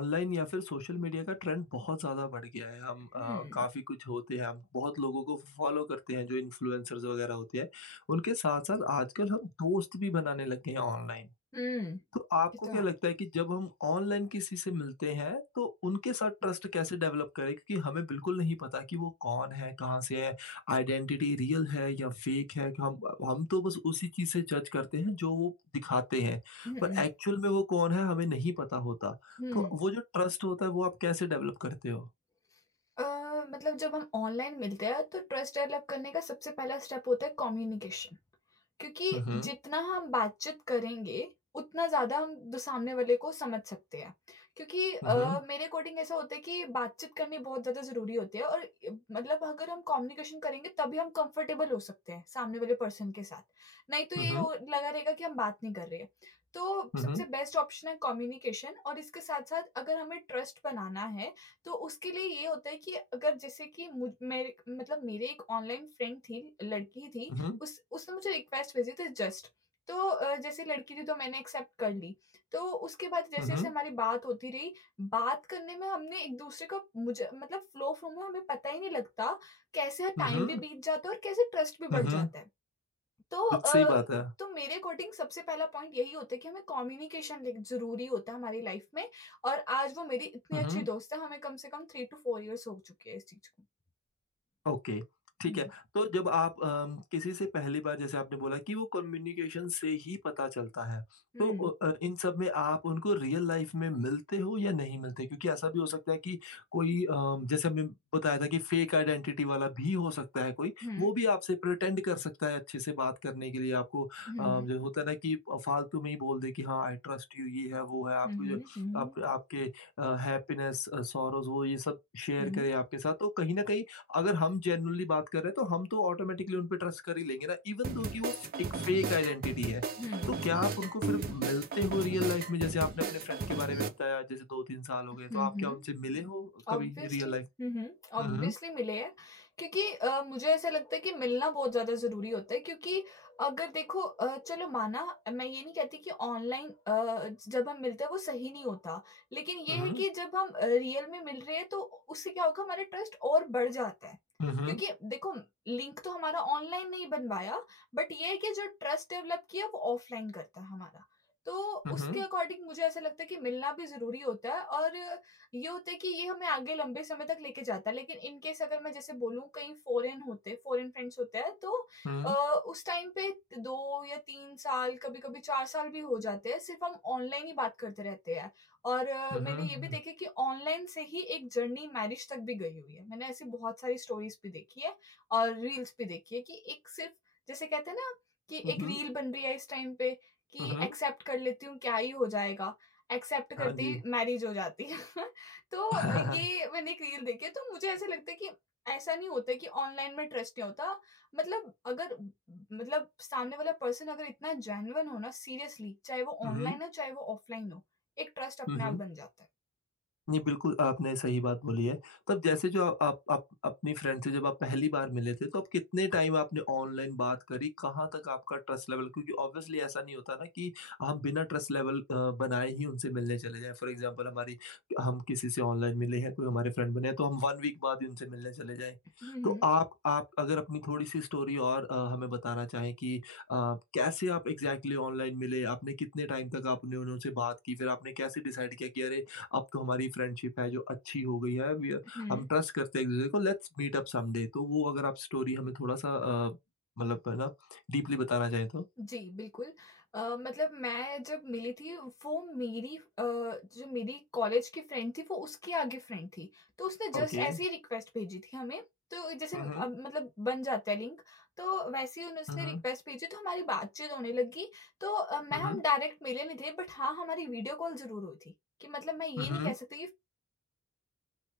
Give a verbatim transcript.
Online या फिर social media का ट्रेंड बहुत ज़्यादा बढ़ गया है। हम अ, हुँ, काफ़ी कुछ होते हैं, हम बहुत लोगों को फॉलो करते हैं जो इन्फ्लुएंसर्स वगैरह होते हैं। उनके साथ-साथ आजकल हम दोस्त भी बनाने लग गए हैं ऑनलाइन। हुँ, तो ये आपको तो क्या है। लगता है कि जब हम ऑनलाइन किसी से मिलते हैं तो उनके साथ ट्रस्ट कैसे डेवलप करें? क्योंकि हमें बिल्कुल नहीं पता कि वो कौन है, कहाँ से है, आइडेंटिटी रियल है या फेक है। कि हम हम तो बस उसी चीज़ से जज करते हैं जो वो दिखाते हैं, हुँ, पर हुँ, एक्चुअल में वो कौन है हमें नहीं पता होता। तो हुँ। वो जो ट्रस्ट होता है वो आप कैसे डेवलप करते हो? अ, मतलब जब हम ऑनलाइन मिलते हैं तो ट्रस्ट डेवलप करने का सबसे पहला स्टेप होता है कम्युनिकेशन। क्योंकि हुँ, हुँ। जितना हम बातचीत करेंगे, उतना ज़्यादा हम द सामने वाले को समझ सकते हैं। क्योंकि हुँ, हुँ। अ, मेरे अकॉर्डिंग ऐसा होता है कि बातचीत करनी बहुत ज़्यादा ज़रूरी होती है और अ, मतलब अगर हम कम्युनिकेशन करेंगे तभी हम कंफर्टेबल हो सकते हैं सामने वाले पर्सन के साथ। नहीं तो हुँ, ये हुँ। हो लगा रहेगा कि हम बात नहीं कर रहे हैं। तो हुँ, सबसे हुँ। बेस्ट ऑप्शन है कम्युनिकेशन और इसके साथ-साथ अगर हमें ट्रस्ट बनाना है, तो उसके लिए ये होता है कि अगर जैसे कि मुझ मेरे मतलब मेरे एक ऑनलाइन फ्रेंड थी, लड़की थी, हुँ, हुँ। उस उसने मुझे रिक्वेस्ट भेजी थी जस्ट। तो अ, जैसे लड़की थी तो मैंने एक्सेप्ट कर ली। तो उसके बाद हुँ, जैसे-जैसे हुँ। हमारी बात होती रही, बात करने में हमने एक-दूसरे का मुझे मतलब फ्लो फ्लो में हमें पता ही नहीं लगता, कैसे हुँ, टाइम भी हुँ। बीत जाता है और कैसे ट्रस्ट भी हुँ, बढ़ हुँ। जाता है। तो बिल्कुल सही अ, बात है। तो मेरे अकॉर्डिंग सबसे पहला पॉइंट यही होता है कि हमें कम्युनिकेशन लाइक ज़रूरी होता है हमारी लाइफ में और आज वो मेरी इतनी हुँ, अच्छी हुँ। दोस्त है, हमें कम से कम थ्री टू फोर इयर्स हो चुके हैं इस चीज़ को। ओके, ठीक है। हुँ। तो जब आप अम, किसी से पहली बार जैसे आपने बोला कि वो कम्युनिकेशन से ही पता चलता है। तो हुँ। अ अ, इन सब में आप उनको रियल लाइफ़ में मिलते हो या नहीं मिलते? क्योंकि ऐसा भी हो सकता है कि कोई अ, जैसे हमने बताया था कि फेक आइडेंटिटी वाला भी हो सकता है कोई, हुँ। वो भी आपसे प्रिटेंड कर सकता है अच्छे से बात करने के लिए आपको अ, हुँ। जो होता है ना कि अ, फालतू में ही बोल दे कि हाँ, आई ट्रस्ट यू ये है, वो है, हुँ, आपको जो हुँ, हुँ, आप आपके अ, हैप्पीनेस अ, सॉरोज़ वो ये सब शेयर हुँ, करे आपके साथ। तो कहीं न कहीं अगर हम जेन्युइनली बात कर रहे हैं तो हम तो ऑटोमेटिकली उन पे ट्रस्ट कर ही लेंगे ना, इवन दो कि वो एक फेक आइडेंटिटी है। तो क्या आप उनको फिर मिलते हो रियल लाइफ में? जैसे आपने अपने फ्रेंड के बारे में बताया जैसे दो तीन साल हो गए, तो हुँ, आप क्या हुँ। उनसे मिले हो कभी रियल ऑब्वियसली लाइफ? हुँ, हुँ, हुँ, हुँ। ऑब्वियसली मिले हैं क्योंकि अ, मुझे ऐसा लगता है कि मिलना बहुत ज़्यादा ज़रूरी होता है क्योंकि अगर देखो अ, चलो माना मैं ये नहीं कहती कि ऑनलाइन अ, जब हम मिलते हैं वो सही नहीं होता। लेकिन ये हुँ, है हुँ। कि जब हम अ, रियल में मिल रहे हैं तो उससे क्या होगा हमारा ट्रस्ट और बढ़ जाता है। हुँ, हुँ। क्योंकि देखो लिंक तो हमारा ऑनलाइन नहीं बनवाया बट ये है कि जो ट्रस्ट डेवलप किया वो ऑफलाइन करता है हमारा। तो हुँ, उसके हुँ। अकॉर्डिंग मुझे ऐसा लगता है कि मिलना भी ज़रूरी होता है और ये होता है कि ये हमें आगे लंबे समय तक लेके जाता है। लेकिन इन केस अगर मैं जैसे बोलूँ कहीं फ़ॉरेन होते फ़ॉरेन फ्रेंड्स होते हैं तो अ, हुँ। उस टाइम पे दो या तीन साल कभी-कभी चार साल भी हो जाते हैं, सिर्फ़ हम ऑनलाइन ही बात करते रहते हैं। और अ, हुँ, मैंने ये भी हुँ। देखा कि ऑनलाइन से ही एक जर्नी मैरिज तक भी गई हुई है। मैंने ऐसी बहुत सारी स्टोरीज़ भी देखी है और रील्स भी देखी है कि एक सिर्फ़ जैसे कहते हैं ना कि हुँ, एक हुँ। रील बन रही है इस टाइम पे हुँ, कि हुँ। एक्सेप्ट कर लेती हूँ, क्या ही हो जाएगा। एक्सेप्ट हाँ करते जी। ही मैरिज हो जाती है। तो ये मैंने एक रील देखी है, तो मुझे ऐसा लगता है कि ऐसा नहीं होता है कि ऑनलाइन में ट्रस्ट नहीं होता। मतलब अगर मतलब सामने वाला पर्सन अगर इतना जेन्युइन हो ना सीरियसली, चाहे वो हुँ, हुँ। ऑनलाइन हो, चाहे वो ऑफलाइन हो, एक ट्रस्ट हुँ, अपने आप हुँ। बन जाता है। नहीं, बिल्कुल आपने सही बात बोली है। तब जैसे जो आप आप अपनी फ्रेंड से जब आप पहली बार मिले थे, तो आप कितने टाइम आपने ऑनलाइन बात करी? कहाँ तक आपका ट्रस्ट लेवल, क्योंकि ऑब्वियसली ऐसा नहीं होता ना कि हम बिना ट्रस्ट लेवल अ, बनाए ही उनसे मिलने चले जाएँ। फॉर एग्ज़ाम्पल हमारी हम किसी से ऑनलाइन मिले हैं, कोई हमारे फ्रेंड बने हैं, तो हम वन वीक बाद ही उनसे मिलने चले जाएँ। हुँ, तो हुँ। आप आप अगर अपनी थोड़ी-सी स्टोरी और अ, हमें बताना चाहें कि अ, कैसे आप एग्ज़ैक्टली ऑनलाइन मिले? आपने कितने टाइम तक आपने उनसे बात की? फिर आपने कैसे डिसाइड किया कि अरे अब तो हमारी फ्रेंडशिप है जो अच्छी हो गई है, वी हम हुँ। ट्रस्ट करते हैं एक-दूसरे को, लेट्स मीट अप समडे। तो वो अगर आप स्टोरी हमें थोड़ा-सा अ, मतलब है ना डीपली बताना चाहें तो? जी, बिल्कुल। अ, मतलब मैं जब मिली थी वो मेरी अ, जो मेरी कॉलेज की फ्रेंड थी वो उसके आगे फ्रेंड थी। तो उसने जस्ट ओके। ऐसे ही रिक्वेस्ट भेजी थी हमें। तो जैसे हुँ, हुँ। अब मतलब बन जाता है लिंक, तो वैसे ही उन हुँ, उसने हुँ। रिक्वेस्ट भेजी तो हमारी बातचीत होने लगी। तो अ, मैं हुँ, हम हुँ। डायरेक्ट मिले नहीं थे बट हाँ, हमारी वीडियो कॉल ज़रूर हुई थी। कि मतलब मैं हुँ, ये नहीं कह हुँ। सकती कि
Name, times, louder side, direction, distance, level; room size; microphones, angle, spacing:
voice 1, 0.0-11.3 12.3-25.5 25.8-32.1 39.1-39.5 45.0-45.4 54.2-54.5 56.9-57.2 67.3-67.6 73.4-73.7 80.2-80.6 81.9-82.3 83.7-84.2 90.5-90.9 94.6-95.0 95.4-101.0 101.4-118.6 118.9-128.3 128.6-129.8 130.3-137.4 138.2-138.5 149.7-150.0 154.4-154.8 161.8-162.2 172.0-172.3 179.3-180.0 188.6-189.0 190.6-190.9 193.6-194.0 195.9-196.4 206.4-206.8 208.7-209.0 210.3-228.9 229.2-246.6 247.0-248.9 257.1-257.6 259.5-259.9 262.5-262.8 265.5-265.8 269.4-269.7, left 3 dB, 85° left, 0.7 m, -33 dB
voice 2, 3.2-3.6 11.5-12.0 12.7-12.8 26.7-27.0 29.4-29.8 33.0-38.1 38.8-69.5 69.9-72.1 72.5-82.4 83.3-84.0 84.4-93.4 95.5-95.6 101.3-101.7 110.8-111.1 114.3-114.7 118.2-119.1 122.4-122.7 130.0-130.4 135.3-135.8 136.7-137.3 137.6-154.2 154.7-161.0 161.5-187.1 187.5-188.1 188.5-190.2 190.5-192.7 193.1-198.5 198.9-207.8 208.2-209.3 229.2-229.6 242.2-242.5 249.0-258.9 259.1-268.5 268.8-270.1, left 3 dB, 15° left, 0.5 m, -35 dB
sound 1, 127.8-133.9, right 4 dB, 40° right, 0.4 m, -36 dB
3.1 x 2.2 x 3.0 m
head